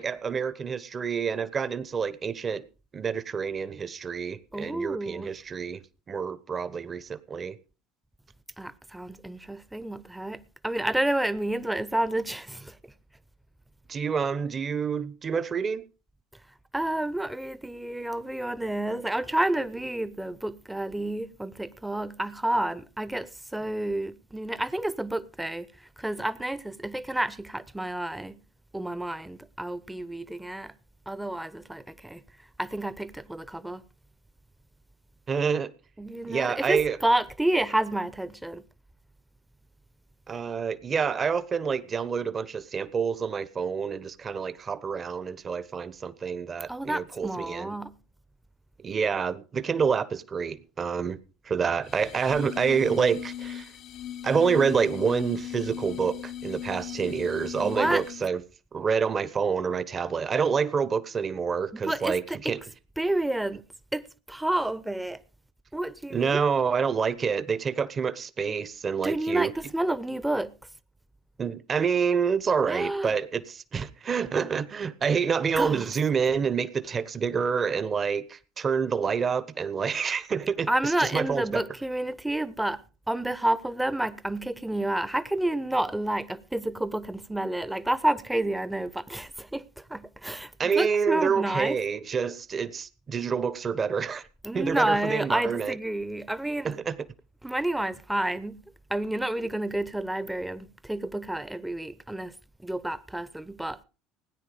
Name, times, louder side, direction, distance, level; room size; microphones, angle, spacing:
voice 1, 0.0-2.6 2.9-7.6 13.9-15.9 35.3-35.7 36.3-37.0 40.3-47.7 48.8-51.2 51.4-53.7 54.2-58.4 58.7-62.6 66.1-69.5 71.4-81.6 90.6-94.3 94.5-95.7 96.6-96.9, right 6 dB, 35° right, 1.2 m, -27 dB
voice 2, 4.5-5.3 8.6-12.8 16.7-28.4 28.7-30.8 31.1-32.2 32.6-33.8 36.0-38.6 46.7-48.0 57.6-58.0 61.7-62.5 63.0-63.7 63.9-65.2 65.7-66.4 69.0-70.6 72.7-73.1 75.6-75.9 80.7-91.8 94.4-96.8 97.4-98.6 98.9-102.3 102.6-103.8, right 1 dB, 5° right, 0.9 m, -30 dB
sound 1, 51.9-58.4, left 10 dB, 55° left, 0.9 m, -38 dB
17.0 x 9.8 x 5.2 m
hypercardioid pair, 70°, 0 cm